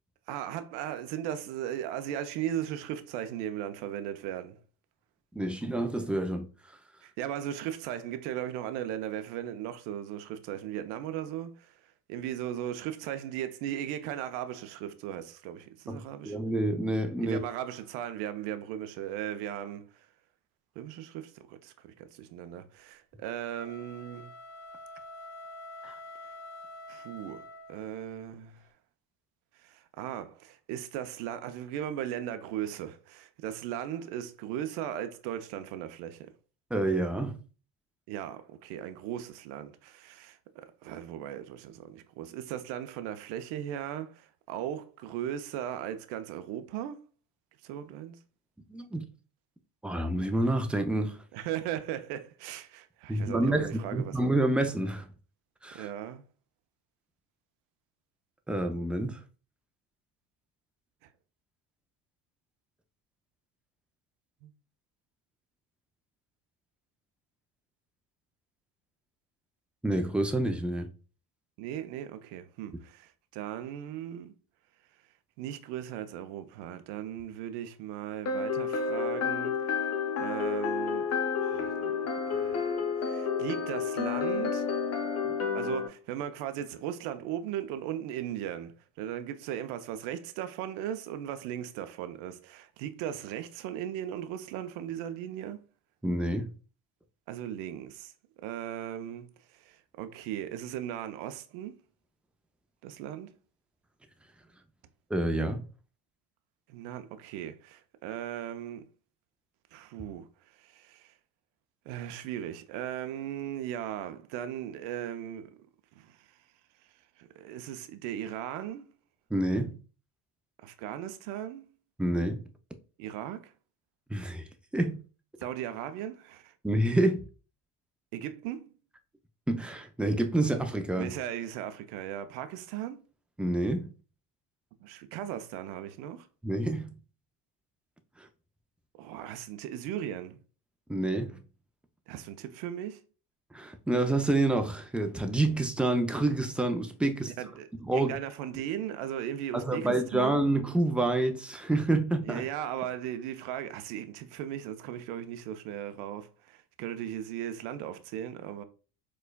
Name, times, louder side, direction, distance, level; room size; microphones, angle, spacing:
voice 1, 0.3-4.6 7.0-16.4 17.2-20.1 20.8-24.3 26.9-27.4 27.7-28.6 29.6-36.3 38.1-47.0 47.6-48.2 51.3-54.2 55.7-56.2 64.4-64.5 71.6-74.3 75.4-79.9 80.2-81.1 81.4-82.0 82.3-84.6 85.2-95.6 97.3-98.1 98.4-101.8 102.8-103.3 106.7-108.8 109.7-111.1 111.9-115.5 116.0-116.3 117.2-118.9 120.6-121.7 123.0-123.5 125.4-126.5 128.1-128.7 130.9-133.0 134.8-136.3 139.0-140.4 142.1-143.0 147.4-150.5 152.2-158.6, right 11 dB, 65° right, 0.6 m, -37 dB
voice 2, 5.3-6.5 15.9-16.0 16.3-17.4 25.8-26.0 36.7-37.4 48.7-49.1 49.8-51.2 53.1-55.1 55.6-55.9 58.5-59.2 69.8-70.9 96.0-96.5 105.1-105.6 119.3-119.8 122.0-122.4 124.1-124.5 124.7-125.0 126.6-127.2 129.5-131.1 133.4-133.9 136.4-136.9 138.2-138.3 140.9-141.4 143.5-147.3 147.8-148.2 149.5-152.5, right 1 dB, 5° right, 0.3 m, -28 dB
sound 1, 23.5-28.0, left 1 dB, 85° left, 0.8 m, -46 dB
sound 2, 78.2-85.9, left 5 dB, 35° left, 0.7 m, -30 dB
4.4 x 2.4 x 2.2 m
hypercardioid pair, 70°, 46 cm